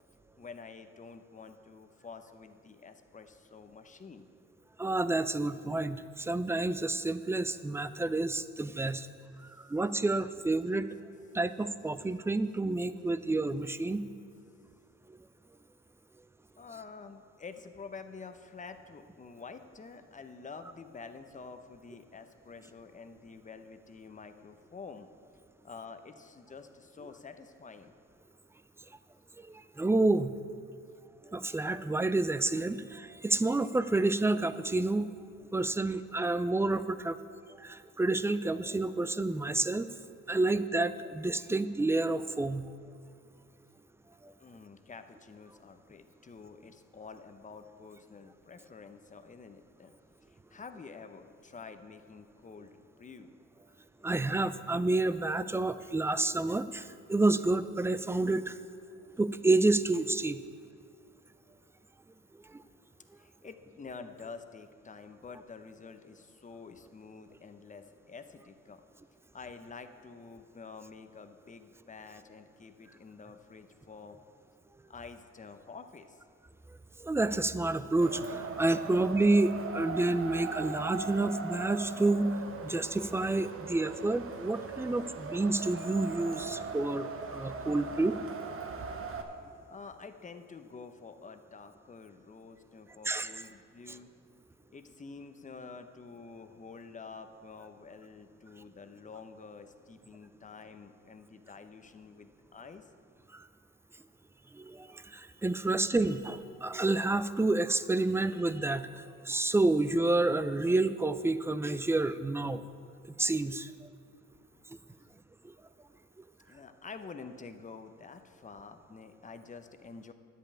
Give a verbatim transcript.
when I don't want to fuss with the espresso machine. Ah, that's a good point. Sometimes the simplest method is the best. What's your favorite type of coffee drink to make with your machine? Um, it's probably a flat white. I love the balance of the espresso and the velvety microfoam. Uh, it's just so satisfying. Oh, a flat white is excellent. It's more of a traditional cappuccino person. I'm more of a tra- traditional cappuccino person myself. I like that distinct layer of foam. Mm, cappuccinos are great too. It's all about personal preference, uh, isn't it? Have you ever tried making cold brew? I have. I made a batch of last summer. It was good, but I found it took ages to steep. It uh, does take time, but the result is so smooth and less acidic. Uh, I like to uh, make a big batch and keep it in the fridge for iced uh, coffees. Well, that's a smart approach. I probably uh, didn't make a large enough batch to justify the effort. What kind of beans do you use for uh, cold brew? Uh, I tend to go for a darker roast uh, for cold brew. It seems uh, to hold up uh, well to the longer steeping time and the dilution with ice. Interesting. I'll have to experiment with that. So you're a real coffee connoisseur now, it seems. Uh, I wouldn't uh, go that far. Nay, I just enjoy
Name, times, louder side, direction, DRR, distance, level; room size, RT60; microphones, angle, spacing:
voice 1, 0.4-4.3 16.6-25.1 25.6-28.0 44.4-49.9 50.3-53.4 63.2-68.8 69.3-74.2 74.9-76.2 84.7-84.8 89.7-94.1 94.7-102.9 105.6-105.7 116.5-120.1, left 4 dB, 25° left, 8 dB, 0.7 m, -48 dB
voice 2, 4.8-9.1 9.7-11.0 11.3-14.1 29.4-30.4 31.3-35.1 35.5-37.2 37.5-39.9 40.3-42.7 44.2-44.3 54.0-58.6 59.2-60.4 62.5-62.6 77.0-82.4 82.6-88.2 93.1-93.3 103.3-103.5 104.5-112.6 113.2-113.7 115.4-115.5, right 2 dB, 10° right, 13 dB, 0.3 m, -29 dB
Wind, 78.0-89.2, right 5 dB, 45° right, 1.0 m, -40 dB
10.0 x 5.6 x 8.4 m, 2.2 s
cardioid pair, 90°, 30 cm